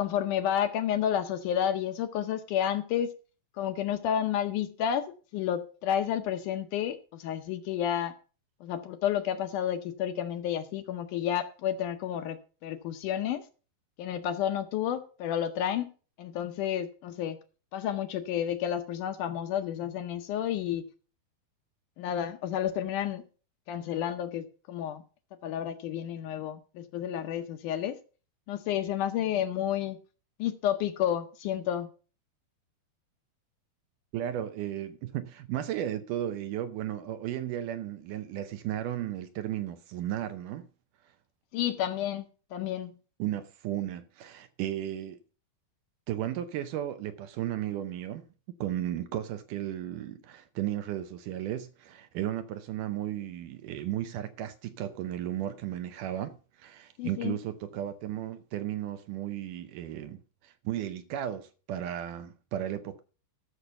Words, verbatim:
conforme va cambiando la sociedad y eso, cosas que antes como que no estaban mal vistas, si lo traes al presente, o sea, sí que ya, o sea, por todo lo que ha pasado aquí históricamente y así, como que ya puede tener como repercusiones que en el pasado no tuvo, pero lo traen. Entonces, no sé, pasa mucho que de que a las personas famosas les hacen eso y nada, o sea, los terminan cancelando, que es como esta palabra que viene nuevo después de las redes sociales. No sé, se me hace muy distópico, siento. Claro, eh, más allá de todo ello, bueno, ho- hoy en día le, han- le, le asignaron el término funar, ¿no? Sí, también, también. Una funa. Eh, Te cuento que eso le pasó a un amigo mío con cosas que él tenía en redes sociales. Era una persona muy, eh, muy sarcástica con el humor que manejaba. Sí, sí. Incluso tocaba temo- términos muy, eh, muy delicados para, para la época.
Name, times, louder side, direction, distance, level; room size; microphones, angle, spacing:
voice 1, 0.0-3.1 3.6-8.1 8.6-13.4 14.0-15.9 16.2-17.4 17.7-20.9 22.0-23.2 23.7-25.0 25.4-28.0 28.5-30.0 30.4-31.9 41.5-42.3 42.5-42.9 57.0-57.4, left 10 dB, 75° left, 2.1 m, -31 dB
voice 2, 34.1-40.7 43.2-45.2 46.1-48.2 48.6-63.0, right 11 dB, 75° right, 2.1 m, -34 dB
13.0 x 6.6 x 5.8 m
omnidirectional pair, 4.1 m